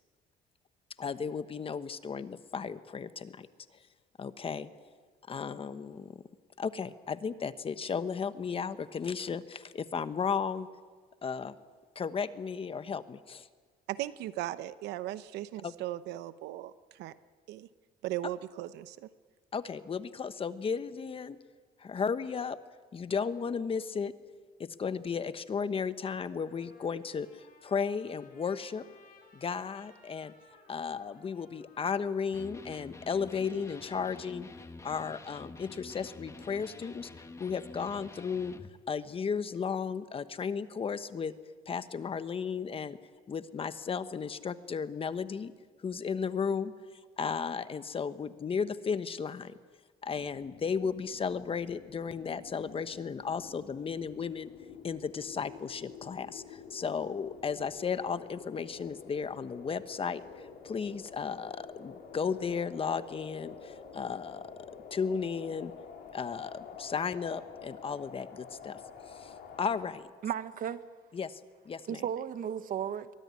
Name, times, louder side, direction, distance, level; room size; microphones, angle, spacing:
voice 1, 1.0-3.5 4.2-4.7 5.3-6.2 6.6-10.7 11.2-11.6 11.9-13.5 15.6-15.7 19.5-21.4 21.8-22.6 22.9-24.1 24.6-28.9 29.3-30.3 30.7-34.5 34.8-38.5 38.9-41.3 41.7-43.0 43.3-45.5 45.8-46.7 47.2-49.5 50.0-54.5 54.8-64.5 64.9-65.7 66.1-68.8 69.1-69.3 69.6-70.1 71.1-71.4 71.6-72.0, left 6 dB, 35° left, 1.2 m, -34 dB
voice 2, 13.9-17.1 17.5-17.7 18.0-19.1, right 14 dB, 90° right, 0.9 m, -37 dB
Trumpet, 26.3-34.3, left 4 dB, 55° left, 6.6 m, -61 dB
Electric guitar, 32.3-38.7, left 3 dB, 15° left, 1.5 m, -48 dB
sound 1, 50.1-69.9, left 6 dB, 70° left, 4.5 m, -49 dB
voice 3, 70.2-70.8 71.9-73.1, right 9 dB, 55° right, 1.2 m, -34 dB
23.0 x 20.0 x 9.8 m
cardioid pair, 110°, 17 cm